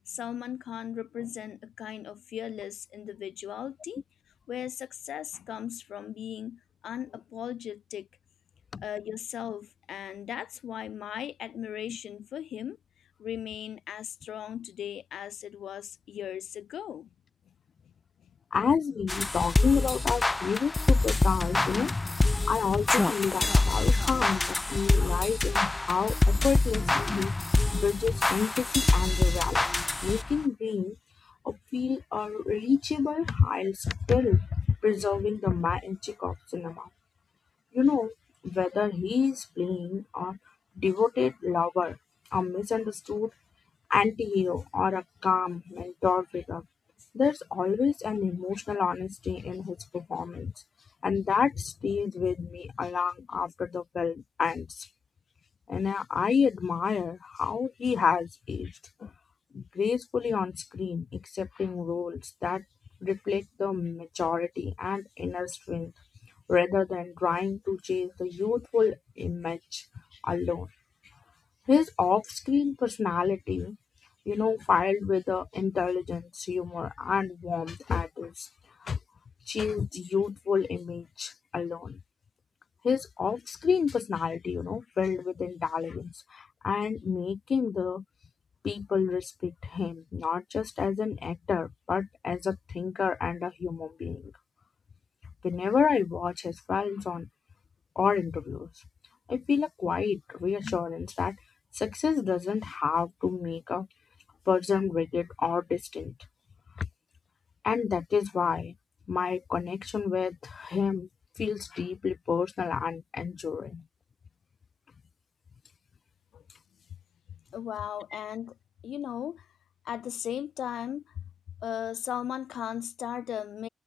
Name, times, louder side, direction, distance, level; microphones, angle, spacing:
voice 1, 0.1-4.0 4.5-8.1 8.8-12.8 13.2-17.1 116.3-116.4 117.5-118.5 118.8-119.5 119.8-121.2 121.6-123.7, left 10 dB, 90° left, 2.8 m, -37 dB
voice 2, 18.5-21.9 22.5-27.3 27.7-29.6 30.0-31.0 31.4-36.9 37.7-38.1 38.4-40.4 40.8-42.0 42.3-43.3 43.9-46.6 47.1-50.5 51.0-54.9 55.7-58.7 59.0-59.1 59.5-62.6 63.0-65.9 66.5-69.9 70.2-70.7 71.7-73.8 74.3-78.5 78.8-79.0 79.5-82.0 82.8-88.0 88.6-94.3 95.4-97.3 98.0-98.7 99.3-101.4 101.7-103.9 104.5-106.1 106.8-106.9 107.6-108.7 109.1-111.1 111.4-113.8, left 6 dB, 50° left, 2.6 m, -29 dB
Hip hop beats vinyl, 19.1-30.4, left 2 dB, 20° left, 0.8 m, -26 dB
cardioid pair, 105°, 0 cm